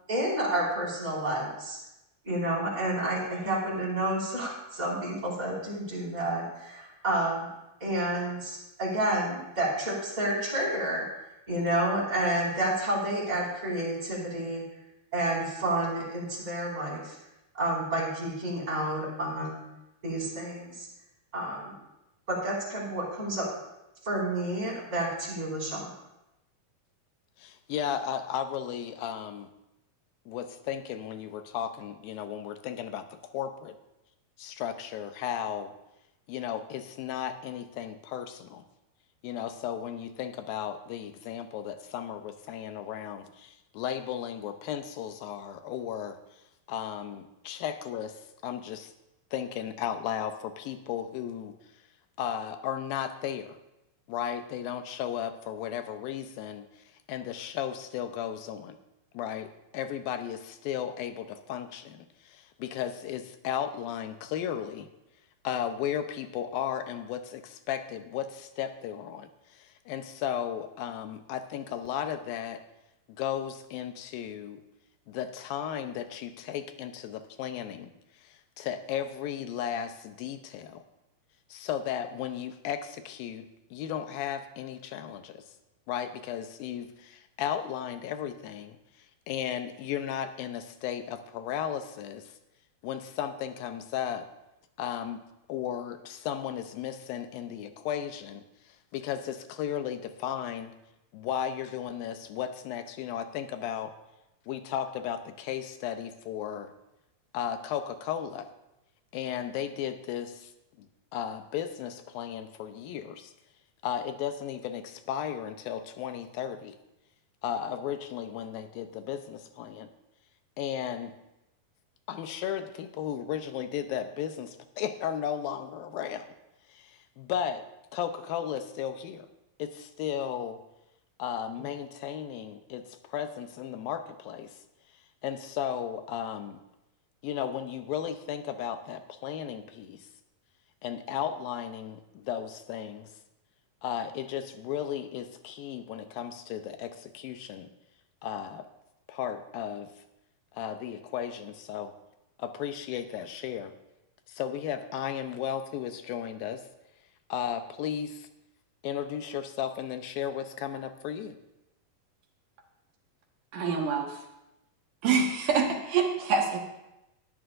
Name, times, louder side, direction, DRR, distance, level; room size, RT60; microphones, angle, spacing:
voice 1, 0.1-1.8 2.2-7.5 7.8-11.0 11.5-14.6 15.1-17.2 17.5-19.7 20.0-20.9 21.3-21.7 22.3-23.5 24.0-25.9, right 1 dB, 20° right, -5 dB, 5.5 m, -30 dB
voice 2, 27.4-29.5 30.3-33.8 34.4-35.7 36.3-38.6 39.2-46.2 46.7-48.9 49.3-51.5 52.2-53.6 54.1-56.7 57.1-58.8 59.1-64.9 65.4-72.6 73.1-74.6 75.1-77.9 78.2-80.8 81.5-85.4 85.9-88.8 89.3-92.3 92.8-94.3 94.8-95.2 95.5-100.7 101.1-103.9 104.5-106.7 107.3-108.5 109.1-110.5 110.8-113.3 113.8-116.7 117.4-119.9 120.6-121.1 122.1-126.3 126.7-127.6 127.9-129.3 129.6-130.6 131.2-134.6 135.2-136.6 137.2-140.1 140.8-143.1 143.8-147.7 148.2-148.7 149.1-149.9 150.5-151.9 152.4-153.7 154.3-156.6 157.3-158.3 158.8-161.4, left 9 dB, 80° left, 8 dB, 2.5 m, -35 dB
voice 3, 163.5-164.2 165.0-166.6, right 5 dB, 65° right, 1 dB, 2.9 m, -26 dB
18.5 x 12.5 x 2.6 m, 0.93 s
omnidirectional pair, 4.2 m